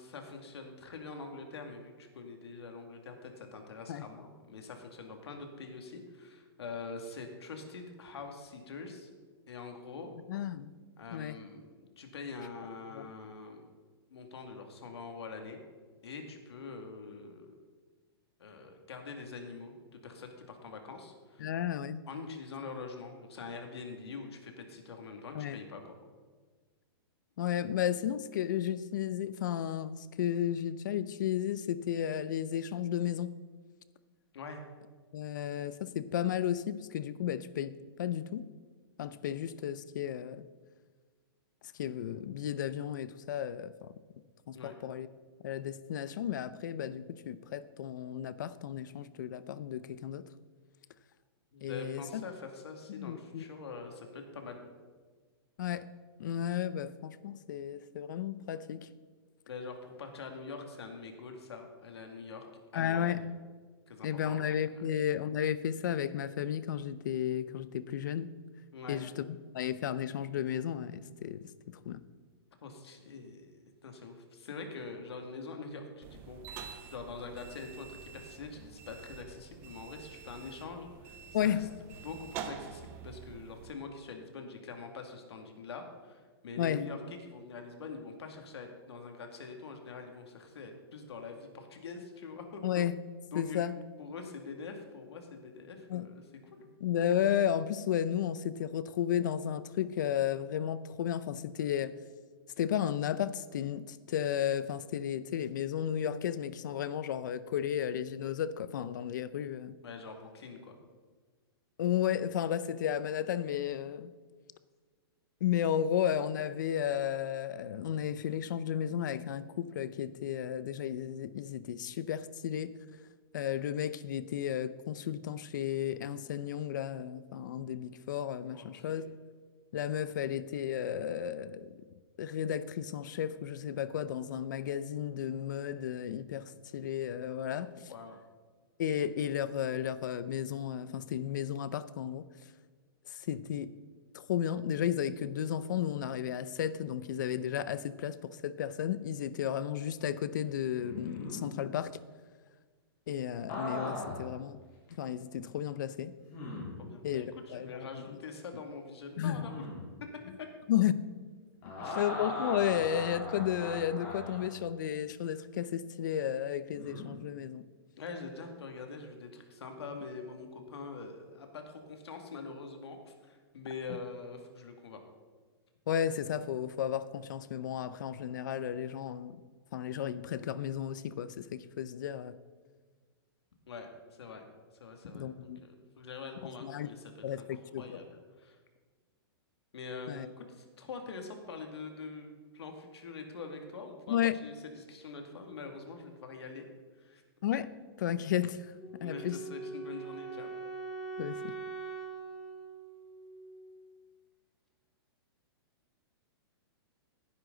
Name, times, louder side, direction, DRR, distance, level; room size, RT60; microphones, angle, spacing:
voice 1, 0.0-9.1 9.5-10.1 11.0-11.7 12.0-13.6 14.1-15.6 16.0-17.5 18.4-21.5 22.1-26.0 34.3-34.6 44.5-44.7 51.5-54.6 59.5-62.5 62.7-63.2 63.9-64.4 64.7-64.8 68.7-69.0 72.6-81.7 82.0-92.6 93.3-93.6 94.0-96.1 96.4-96.7 109.8-110.7 128.5-129.0 137.9-138.2 156.8-159.7 160.4-160.5 161.8-162.0 168.0-175.0 183.7-183.9 184.2-184.4 184.8-187.0 187.4-187.5 187.8-188.1 188.4-188.6 189.7-196.7 197.0-197.2 199.0-200.5, left 4 dB, 85° left, 4 dB, 2.3 m, -44 dB
voice 2, 10.3-10.7 11.1-11.4 12.9-13.1 21.4-22.0 25.3-25.6 27.4-33.3 35.1-38.4 39.0-40.4 41.7-43.9 44.5-45.1 45.4-50.2 51.6-52.2 52.9-53.4 55.6-55.9 56.2-58.9 62.7-63.2 64.0-68.3 68.9-72.0 81.3-81.7 86.6-86.8 92.6-93.0 93.3-93.7 95.9-96.1 96.8-101.9 102.6-109.7 111.8-114.1 115.4-122.7 123.3-129.0 129.7-131.7 132.2-137.9 138.8-142.2 143.1-143.7 144.1-151.9 153.1-154.6 154.9-156.1 157.0-158.2 159.2-159.5 160.7-161.1 162.0-167.7 175.9-179.4 179.7-182.4 185.1-185.6 186.6-186.9 187.2-188.0 190.1-190.3 194.1-194.4 197.4-198.7 198.9-199.4 201.2-201.5, left 10 dB, 50° left, 15 dB, 0.6 m, -33 dB
sound 1, 76.0-83.7, right 7 dB, 15° right, 0.5 m, -47 dB
sound 2, 150.8-151.5 153.5-154.3 154.9-155.0 156.3-156.9 159.2-159.9 161.6-164.5 166.7-167.1, left 2 dB, 25° left, 3.4 m, -39 dB
Wind instrument woodwind instrument, 198.8-203.8, right 4 dB, ahead, 1.0 m, -43 dB
16.0 x 9.9 x 3.9 m, 1.5 s
hypercardioid pair, 175°, 13 cm